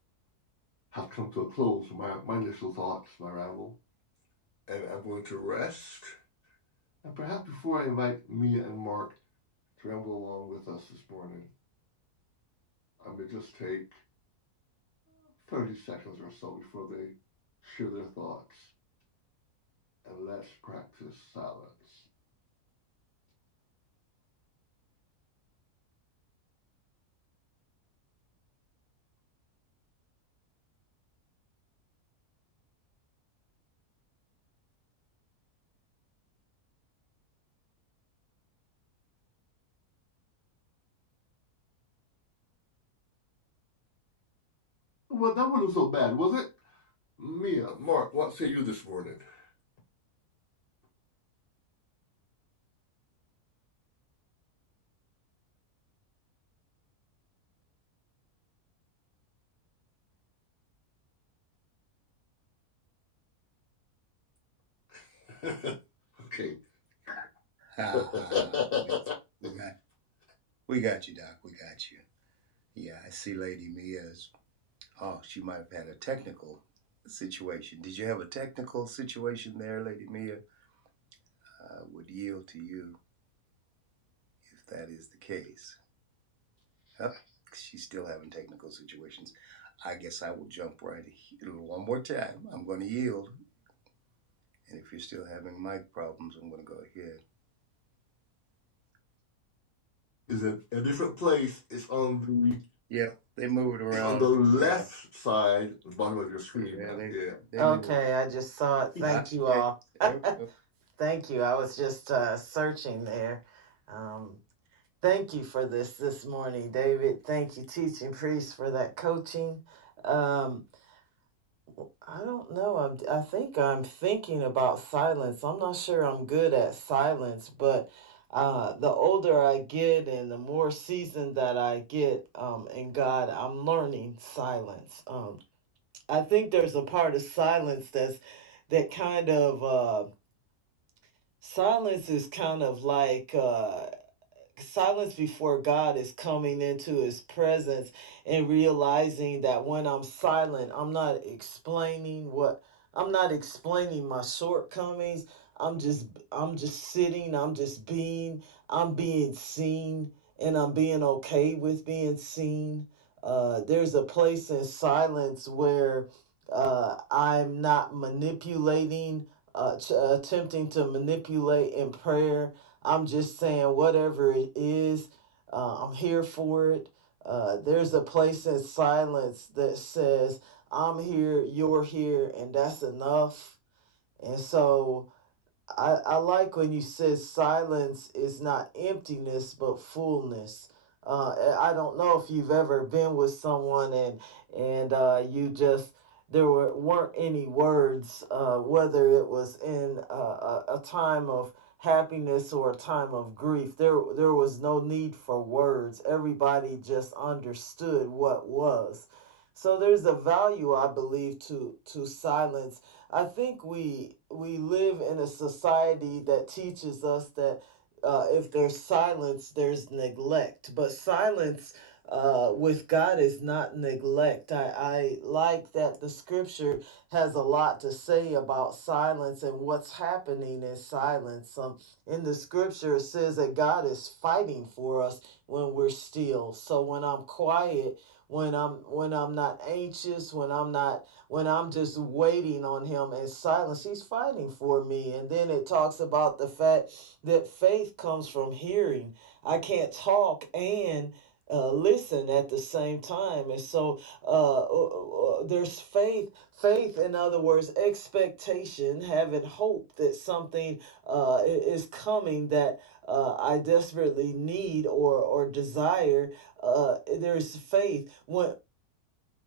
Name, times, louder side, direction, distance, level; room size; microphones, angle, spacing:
voice 1, 0.9-3.7 4.7-6.2 7.0-9.1 9.8-11.5 13.0-13.8 15.5-17.1 17.6-18.7 20.0-22.0 45.1-46.5 47.2-49.5 64.9-65.8 66.2-66.6 67.1-67.2 67.9-68.0 68.3-69.2 69.4-69.6 100.3-102.6 103.9-107.4 109.0-109.1, left 4 dB, 55° left, 0.6 m, -31 dB
voice 2, 67.7-68.6 69.4-69.7 70.7-72.0 72.8-74.3 75.0-76.6 77.0-80.4 81.4-82.9 84.5-85.8 86.9-87.1 87.5-93.4 94.7-97.2 102.9-104.3 104.5-104.7 106.5-107.2 107.5-107.9 109.0-109.2 109.5-109.6 110.0-110.2, right 7 dB, 70° right, 1.0 m, -37 dB
voice 3, 107.6-109.7 110.0-110.3 111.0-113.4 113.9-114.4 115.0-120.6 122.1-135.4 136.1-140.1 141.4-143.9 144.6-152.6 153.0-158.4 158.7-160.1 160.4-162.8 163.2-166.0 166.5-169.2 169.5-172.5 172.8-175.0 175.5-176.8 177.2-183.5 184.2-185.0 185.8-190.7 191.1-195.9 196.3-201.5 201.8-209.0 209.6-212.7 213.1-217.6 218.0-231.7 232.1-237.9 238.3-241.0 241.3-251.1 251.5-268.5, right 7 dB, 90° right, 1.3 m, -28 dB
2.5 x 2.4 x 3.0 m
omnidirectional pair, 1.6 m